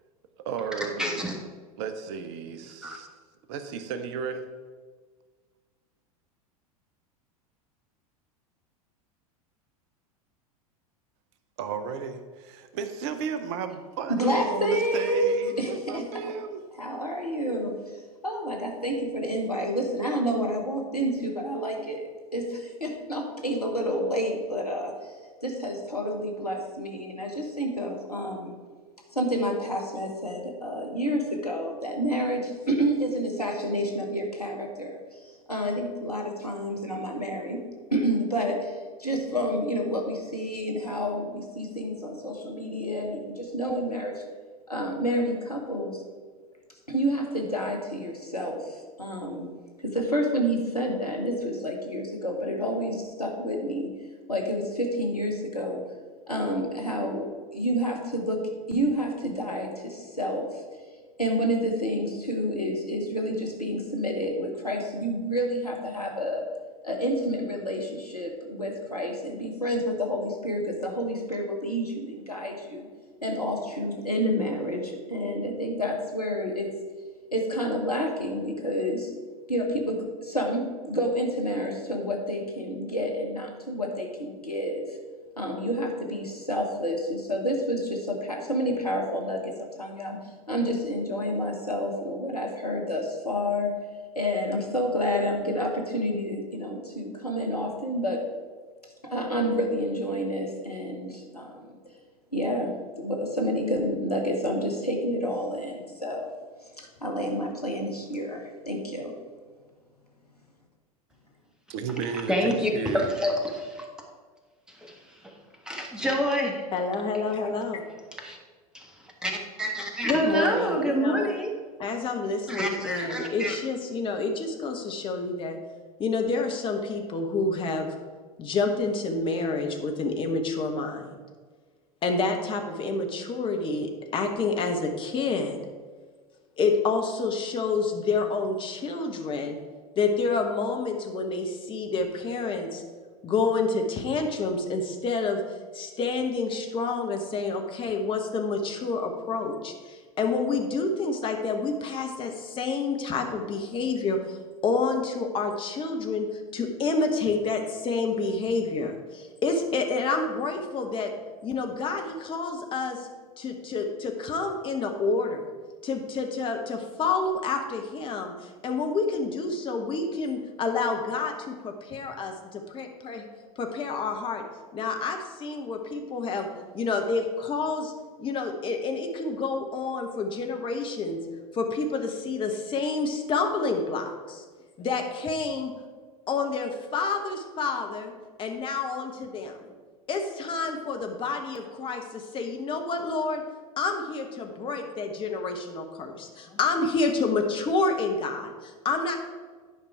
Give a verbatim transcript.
All right. Let's see. Let's see, Cindy, you ready? Alrighty. Miss Sylvia, my buddy on the stage. How are you? Oh my God, thank you for the invite. Listen, I don't know what I walked into, but I like it. It's, you know, I came a little late, but uh, this has totally blessed me. And I just think of um, something my pastor had said uh, years ago, that marriage is an assassination of your character. Uh, I think a lot of times, and I'm not married, but just from, you know, what we see and how we see things on social media, and just knowing marriage, uh, married couples, you have to die to yourself. Because um, the first when he said that, this was like years ago, but it always stuck with me, like it was fifteen years ago, um, how you have to look, you have to die to self. And one of the things too is is really just being submitted with Christ. You really have to have a an intimate relationship with Christ and be friends with the Holy Spirit, because the Holy Spirit will lead you and guide you in all truth in a marriage. And I think that's where it's it's kind of lacking, because you know people some go into marriage to what they can get and not to what they can give. Um, you have to be selfless, and so this was just so so many powerful nuggets. I'm telling you, I'm, I'm just enjoying myself and what I've heard thus far, and I'm so glad I get the opportunity to you know to come in often. But I, I'm really enjoying this, and um, yeah, well, so many good nuggets. I'm just taking it all in. So I land my plan here. Thank you. Amen. Thank you. Joy. Hello, hello, hello. Hello, good morning. As I'm listening, um, it's just, you know, it just goes to show you that, you know, there are some people who have jumped into marriage with an immature mind. And that type of immaturity, acting as a kid, it also shows their own children that there are moments when they see their parents go into tantrums instead of standing strong and saying, okay, what's the mature approach? And when we do things like that, we pass that same type of behavior on to our children to imitate that same behavior. It's, and I'm grateful that, you know, God, He calls us to, to, to come into order, to, to, to, to follow after Him. And when we can do so, we can allow God to prepare us, to pre- pre- prepare our heart. Now, I've seen where people have, you know, they've caused, you know, and, and it can go on for generations for people to see the same stumbling blocks that came on their father's father and now onto them. It's time for the body of Christ to say, you know what, Lord? I'm here to break that generational curse. I'm here to mature in God. I'm not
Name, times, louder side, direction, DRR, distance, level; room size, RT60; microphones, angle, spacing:
voice 1, 0.4-1.3 1.8-3.1 3.5-4.5 11.6-16.6 111.7-113.1, right 6 dB, 45° right, 9 dB, 0.7 m, -33 dB
voice 2, 1.0-1.3 2.8-3.0 112.3-113.8 114.8-114.9 115.2-115.3 115.7-116.7 118.2-118.4 118.7-118.9 119.2-121.5 122.5-123.5, equal, 5° right, 0 dB, 1.4 m, -27 dB
voice 3, 14.1-16.3 16.8-17.7 18.2-22.1 22.3-24.9 25.4-28.5 29.1-37.6 37.9-44.2 44.7-46.0 46.9-49.5 49.8-53.9 54.3-55.8 56.3-58.4 58.7-60.5 61.2-66.4 66.8-72.9 73.2-76.7 77.3-79.1 79.5-85.0 85.4-90.2 90.5-93.7 94.1-98.2 99.0-101.7 102.3-102.7 103.0-106.3 106.8-109.1, equal, 90° left, 1 dB, 1.3 m, -29 dB
voice 4, 116.7-117.8 120.0-121.3 121.8-125.6 126.0-127.9 128.4-131.1 132.0-135.6 136.6-139.6 140.0-142.8 143.2-145.4 145.7-154.4 154.6-161.1 161.4-163.1 163.4-165.4 165.8-173.2 173.6-174.4 174.7-176.5 176.7-177.9 178.2-181.2 181.5-184.4 184.8-185.7 186.3-188.1 188.4-189.5 190.1-193.4 193.8-199.2, left 4 dB, 25° left, 4 dB, 1.2 m, -28 dB
10.5 x 5.1 x 4.7 m, 1.5 s
figure-of-eight pair, 85°, 19 cm